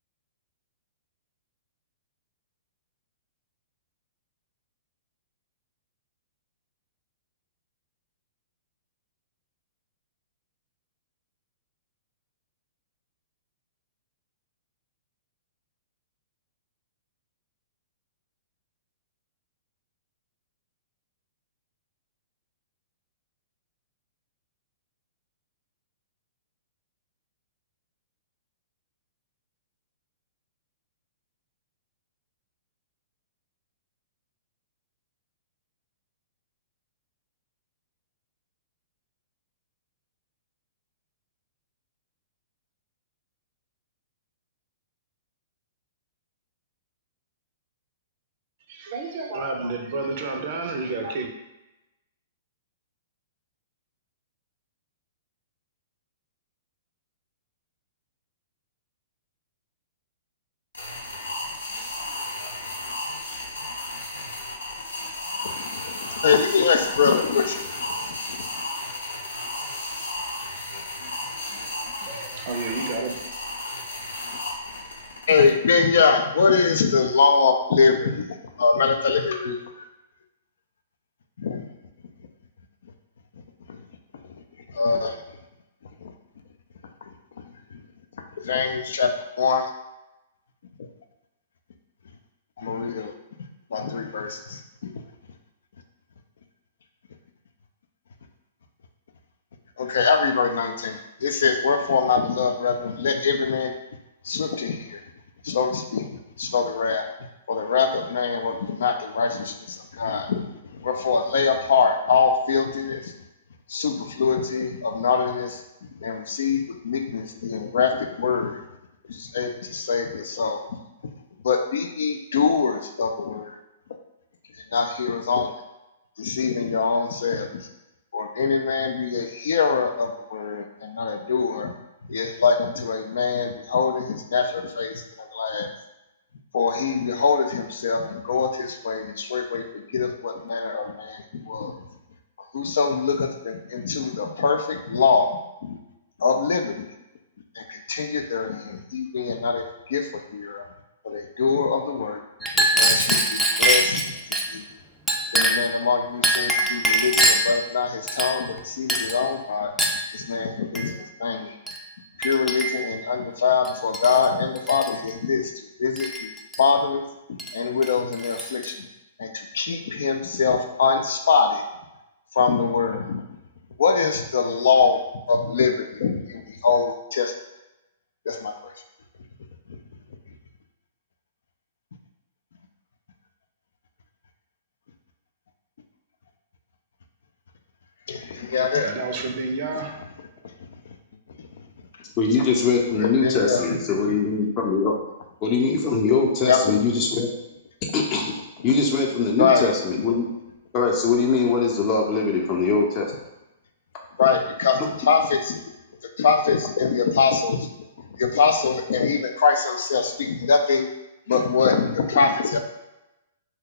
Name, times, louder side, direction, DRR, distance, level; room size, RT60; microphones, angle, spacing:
voice 1, 48.7-51.3 72.0-73.2 188.8-189.9, right 3 dB, 55° right, 3 dB, 0.5 m, -30 dB
sound 1, 60.7-75.5, left 2 dB, 90° left, 0.8 m, -33 dB
voice 2, 65.4-68.2 75.3-78.2 78.6-79.9 81.4-81.6 84.7-85.2 88.4-89.1 89.4-89.7 92.6-93.1 93.7-94.9 99.8-103.7 104.2-105.0 105.4-106.1 106.4-107.1 107.5-110.4 110.8-113.1 113.7-115.6 116.0-118.6 119.1-120.6 121.4-123.6 124.7-125.5 126.2-127.7 128.1-131.7 132.0-135.7 136.5-141.7 142.5-145.8 146.2-146.9 147.6-150.7 151.0-152.2 152.5-154.6 155.3-159.7 160.1-161.5 162.2-166.3 166.6-168.9 169.2-171.6 172.3-173.2 173.8-175.0 175.3-177.3 178.3-178.7 188.1-188.9 191.4-191.5 193.0-193.7 196.5-196.7 199.4-199.7 204.2-205.6 206.2-207.7 208.2-210.9 211.3-212.6, left 5 dB, 75° left, 6 dB, 0.4 m, -23 dB
Chink clink, 152.4-154.5 155.1-155.7 156.2-157.6 158.1-158.6 158.9-159.2 159.8-160.1 160.7-160.9 161.7-161.8 162.2-162.9 163.6-164.3 164.6-164.9 166.0-166.6 167.4-167.5 167.8-168.7, right 1 dB, ahead, 0.4 m, -23 dB
voice 3, 192.2-194.9 195.4-197.3 197.9-198.3 198.6-200.3 200.7-203.1, left 4 dB, 35° left, 0 dB, 0.6 m, -22 dB
2.8 x 2.2 x 3.7 m, 0.95 s
hypercardioid pair, 130°, 0 cm